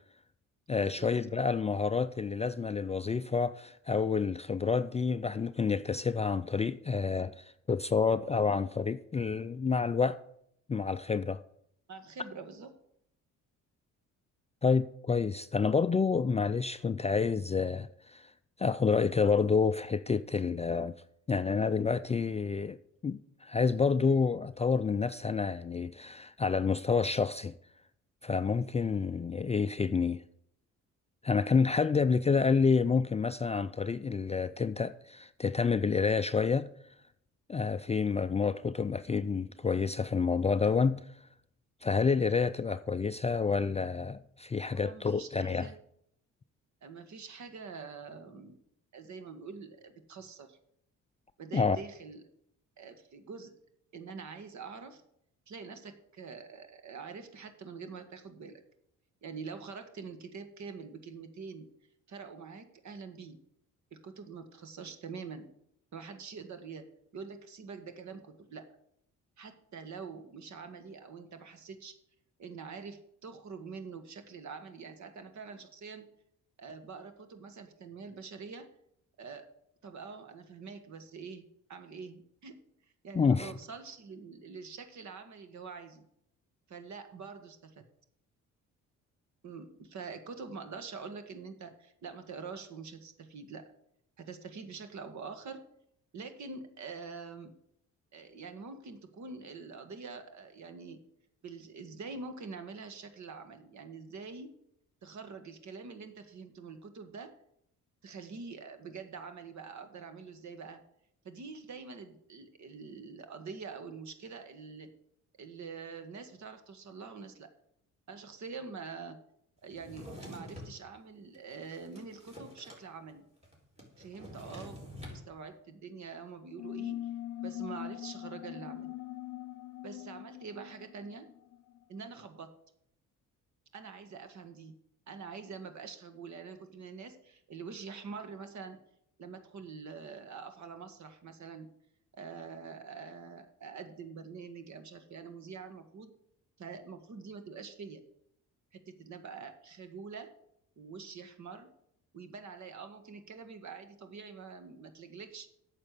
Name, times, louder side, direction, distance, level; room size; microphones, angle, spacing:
voice 1, 0.7-10.2 10.7-11.4 14.6-18.3 18.6-20.9 21.3-22.8 23.0-27.5 28.2-30.2 31.2-36.7 37.5-41.0 41.8-45.7 51.5-51.8 83.1-83.5, left 5 dB, 20° left, 0.3 m, -29 dB
voice 2, 11.9-12.7 42.6-42.7 44.7-45.8 46.8-48.6 48.9-50.6 51.4-52.2 52.8-53.6 53.9-55.0 55.5-58.6 59.2-61.7 62.1-63.4 63.9-65.5 65.9-66.9 67.1-68.7 69.4-72.0 72.4-76.1 76.6-78.7 79.2-79.5 79.8-82.6 83.0-86.0 86.7-87.8 89.4-93.7 94.2-95.6 96.1-97.5 98.1-101.0 101.4-104.5 105.0-107.3 108.0-110.8 111.2-114.9 115.4-117.5 118.1-119.2 119.6-123.3 124.0-124.8 125.1-127.0 127.4-128.9 129.8-131.3 131.9-132.5 133.7-134.7 135.1-138.8 139.2-141.7 142.1-146.1 146.6-148.0 148.7-150.3 150.8-151.7 152.1-155.5, right 5 dB, 60° right, 1.6 m, -45 dB
Drawer open or close, 119.7-120.8 121.3-122.8 123.1-123.2 123.4-125.2, left 1 dB, 20° right, 3.7 m, -47 dB
sound 1, 126.6-131.8, left 13 dB, 70° left, 0.6 m, -41 dB
8.8 x 6.7 x 8.2 m
cardioid pair, 85°, 33 cm